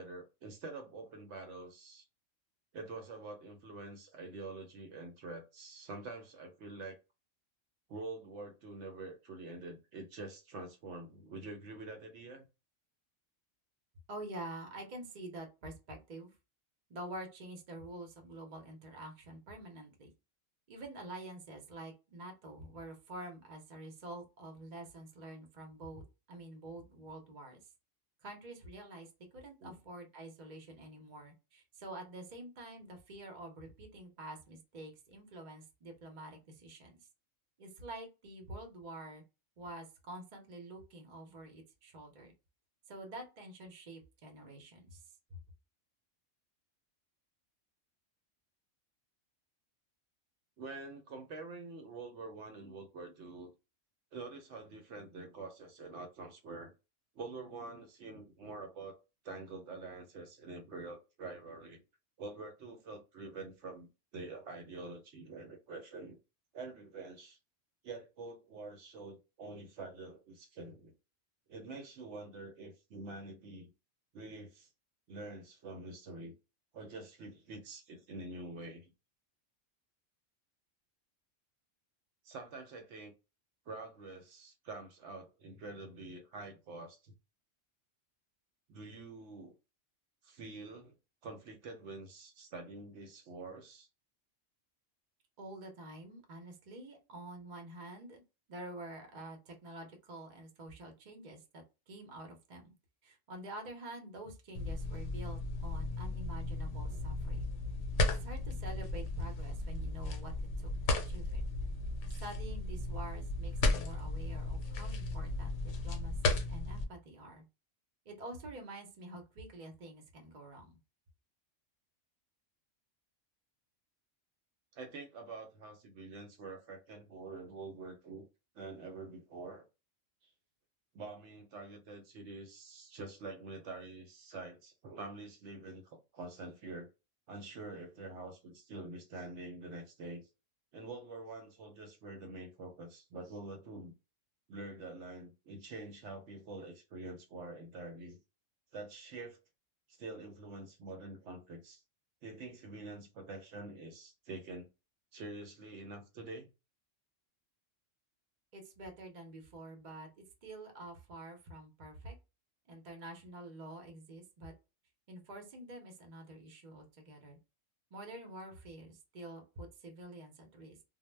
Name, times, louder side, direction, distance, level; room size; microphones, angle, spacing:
voice 1, 0.0-2.0 2.7-7.0 7.9-12.4 29.6-29.8 50.6-53.5 54.1-56.7 57.1-59.0 59.2-61.8 62.2-66.2 66.5-67.4 67.8-70.9 71.5-73.7 74.1-74.7 75.1-76.3 76.7-78.9 82.2-83.1 83.7-87.1 88.7-89.5 90.2-90.9 91.2-93.9 124.7-128.3 128.5-129.6 130.2-130.3 130.9-136.9 137.3-140.3 140.7-143.9 144.5-148.2 148.7-149.4 149.9-151.8 152.2-154.7 155.1-156.5, right 3 dB, 70° right, 0.9 m, -46 dB
voice 2, 14.1-16.3 16.9-20.1 20.7-26.0 26.3-27.6 28.2-37.0 37.6-39.2 39.6-42.3 42.9-45.0 95.4-98.2 98.5-102.7 103.0-107.5 108.1-110.3 110.6-111.4 112.2-117.4 118.1-120.8 158.5-162.2 162.7-164.5 165.1-167.4 167.9-170.8, right 1 dB, 45° right, 0.6 m, -48 dB
sound 1, 104.5-116.8, left 2 dB, 75° left, 0.9 m, -35 dB
2.1 x 2.0 x 3.1 m
omnidirectional pair, 1.3 m